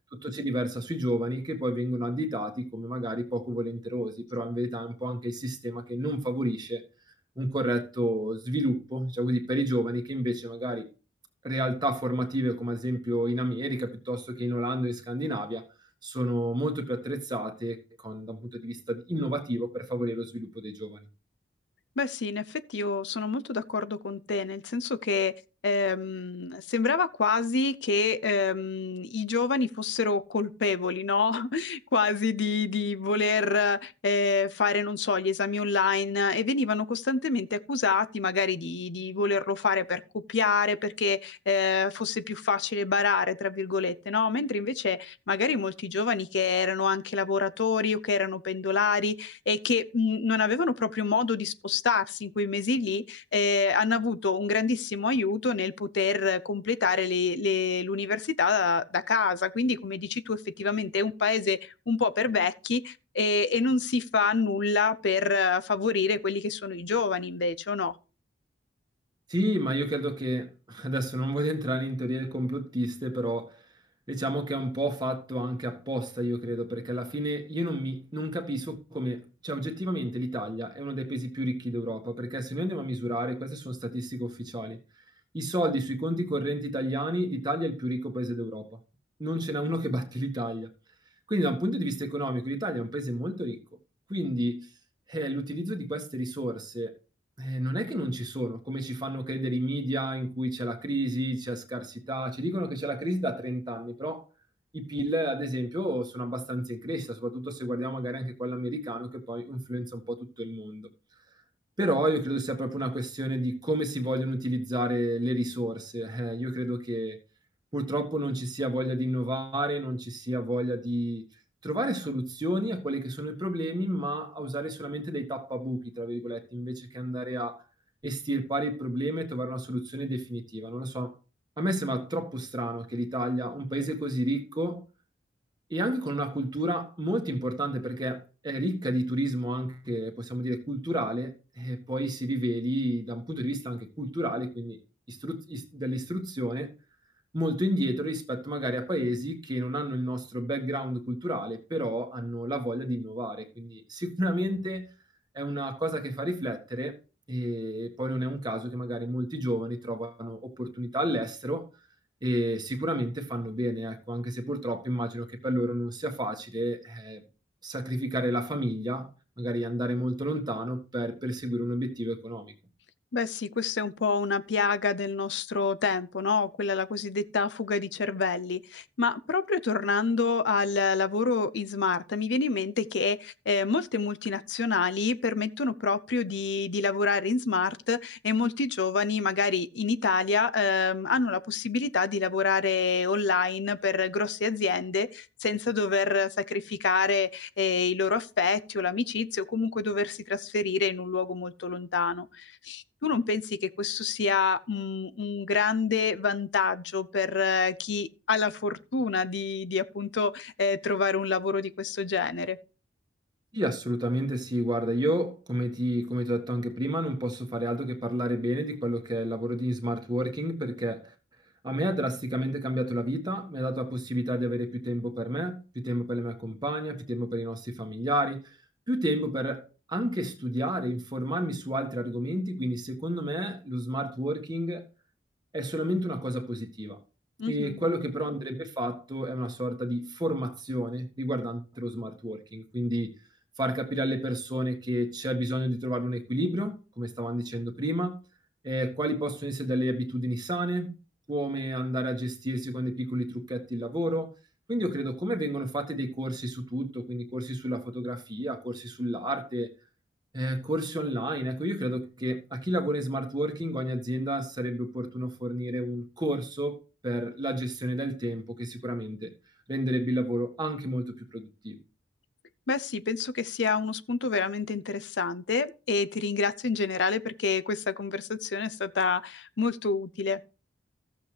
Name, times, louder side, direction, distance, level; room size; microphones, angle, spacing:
voice 1, 0.2-6.8 7.4-10.9 11.4-15.7 16.0-21.0 69.3-73.6 74.1-84.8 85.3-88.7 89.2-90.7 91.3-93.6 94.1-94.7 95.1-96.9 97.4-104.2 104.7-110.9 111.8-117.2 117.7-121.2 121.6-127.6 128.0-131.1 131.6-134.8 135.7-144.8 145.1-146.7 147.3-154.9 155.3-157.0 157.3-161.7 162.2-167.2 167.6-169.1 169.4-172.5 213.5-221.1 221.6-228.6 228.9-234.9 235.5-237.0 237.5-243.1 243.6-248.2 248.6-251.0 251.3-254.3 254.7-259.7 260.3-269.3 269.7-271.8, equal, 25° right, 1.6 m, -31 dB
voice 2, 22.0-25.3 25.6-68.0 173.1-212.6 237.4-237.8 272.7-280.4, left 5 dB, 85° left, 0.6 m, -27 dB
14.5 x 7.4 x 3.3 m
head